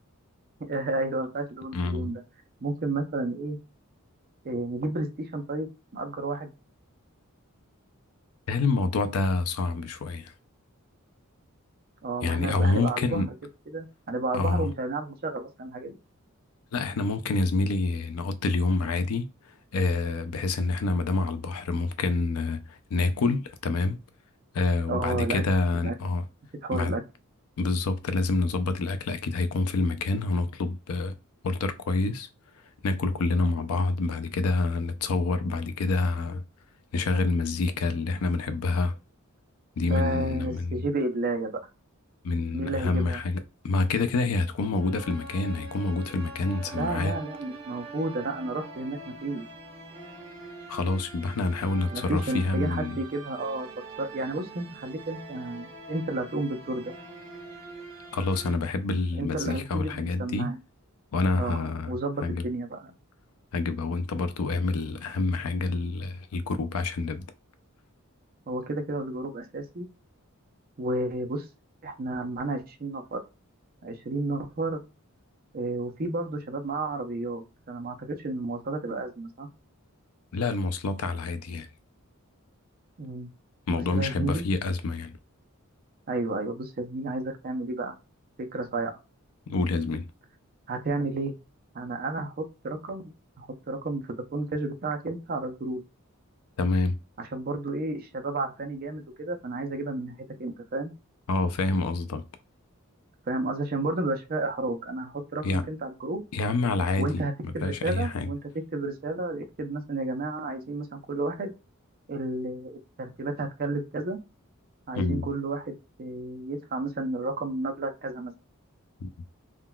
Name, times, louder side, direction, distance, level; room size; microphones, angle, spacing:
voice 1, 0.6-2.2 2.6-3.6 4.4-6.5 12.0-13.2 13.7-16.0 24.9-25.4 25.7-25.9 26.6-27.0 39.9-41.6 42.5-43.2 46.7-49.4 51.9-53.7 54.0-56.9 59.1-60.6 61.3-62.9 68.5-69.9 70.8-71.4 71.8-73.2 73.8-74.8 75.5-79.5 83.0-83.3 83.7-84.5 86.1-88.0 88.5-89.0 90.7-91.3 91.7-93.1 93.4-95.8 97.2-100.9 103.3-106.2 107.0-108.4 108.7-111.5 112.1-114.2 114.9-118.3, right 2 dB, 45° right, 0.5 m, -32 dB
voice 2, 1.7-2.1 8.5-10.3 12.2-13.3 14.3-14.7 16.7-19.3 19.7-24.0 24.5-26.2 26.7-27.0 27.6-31.1 31.4-32.3 32.8-36.4 36.9-38.9 39.8-40.7 42.2-47.2 50.7-52.9 58.1-60.5 61.1-61.9 62.2-62.5 63.5-67.2 80.3-81.7 83.7-85.1 89.5-90.1 96.6-97.0 101.3-102.2 105.4-105.7 106.3-107.1 107.6-108.3 115.0-115.2 119.0-119.1, left 3 dB, 85° left, 0.4 m, -27 dB
sound 1, 44.7-58.5, right 3 dB, 25° right, 1.0 m, -43 dB
3.6 x 2.2 x 2.2 m
head